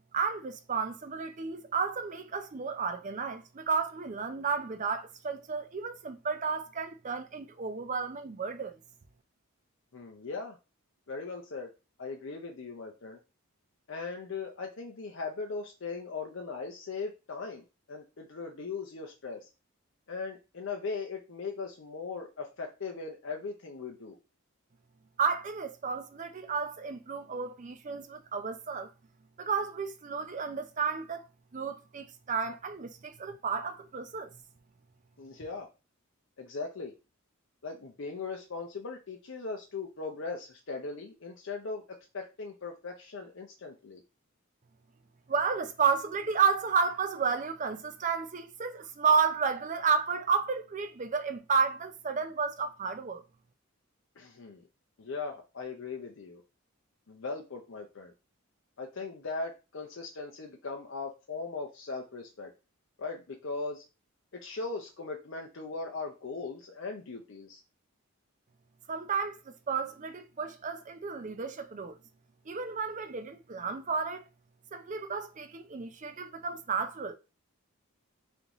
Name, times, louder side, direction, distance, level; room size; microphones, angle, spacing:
voice 1, 0.1-8.7 25.2-28.9 29.4-31.3 31.5-34.3 45.3-53.2 68.9-72.0 72.5-74.2 74.7-77.2, right 5 dB, 35° right, 0.4 m, -32 dB
voice 2, 9.9-10.6 11.1-11.7 12.0-13.2 13.9-19.5 20.1-24.2 35.2-35.7 36.4-36.9 37.6-41.8 42.1-44.0 54.2-54.7 55.0-56.4 57.1-58.1 58.8-62.5 63.0-63.8 64.3-67.6, left 4 dB, 60° left, 0.6 m, -39 dB
5.2 x 2.6 x 3.0 m
head